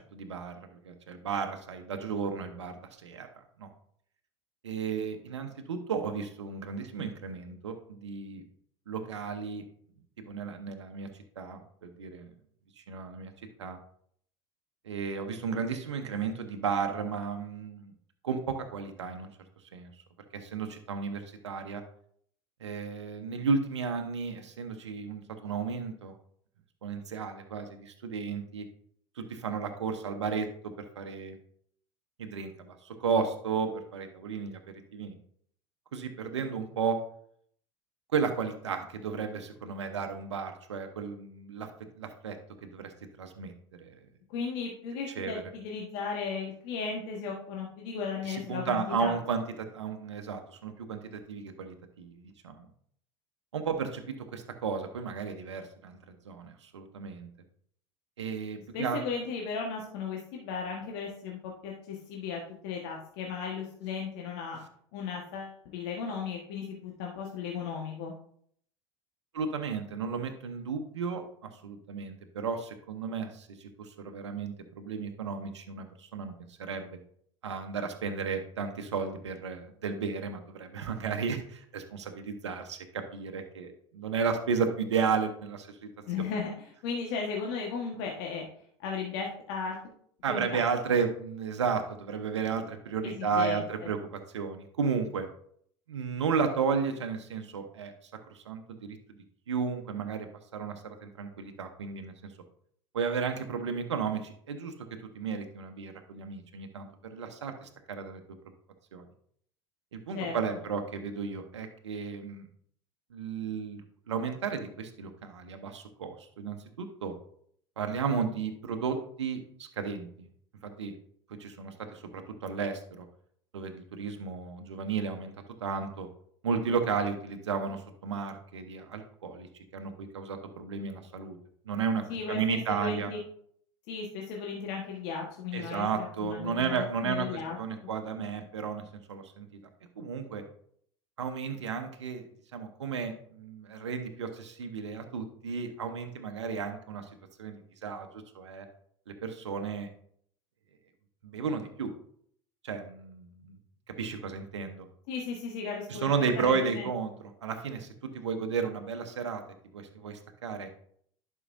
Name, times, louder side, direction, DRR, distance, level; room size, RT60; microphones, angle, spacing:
voice 1, 0.0-3.3 3.6-3.7 4.6-8.4 8.9-9.6 10.3-11.1 11.4-12.3 12.8-13.3 13.6-13.8 14.8-17.9 18.2-19.3 19.7-19.9 20.3-21.8 22.6-26.2 26.8-28.7 29.2-30.5 30.8-31.4 32.2-34.6 34.9-35.2 35.9-37.0 38.1-41.7 42.0-42.4 42.6-42.9 43.2-43.5 43.8-44.0 45.2-45.4 48.3-52.7 53.5-57.3 58.2-59.0 69.3-76.3 76.6-77.0 77.4-85.9 90.2-94.0 94.3-95.3 95.9-97.9 98.3-99.0 99.5-100.3 100.5-102.1 102.9-104.7 105.1-108.2 108.9-109.1 109.9-112.5 113.1-117.1 117.8-120.3 120.6-120.9 121.3-123.0 123.5-125.3 125.6-126.1 126.4-129.5 129.7-131.4 131.7-132.0 132.3-133.1 135.5-137.3 137.6-139.5 140.0-140.4 141.2-142.2 142.5-147.1 147.4-148.7 149.1-149.9 151.2-151.9 152.6-153.6 154.0-154.9 155.9-157.1 157.4-159.4 159.7-160.7, right 5 dB, 85° right, 6 dB, 0.9 m, -33 dB
voice 2, 44.3-49.2 58.7-64.6 64.9-68.1 86.1-88.4 88.8-89.8 90.3-90.6 93.0-93.9 110.1-110.3 132.1-133.2 133.9-137.6 155.1-156.1 156.4-156.9, left 5 dB, 60° left, -1 dB, 1.4 m, -36 dB
11.0 x 5.5 x 2.6 m, 0.64 s
hypercardioid pair, 85°, 15 cm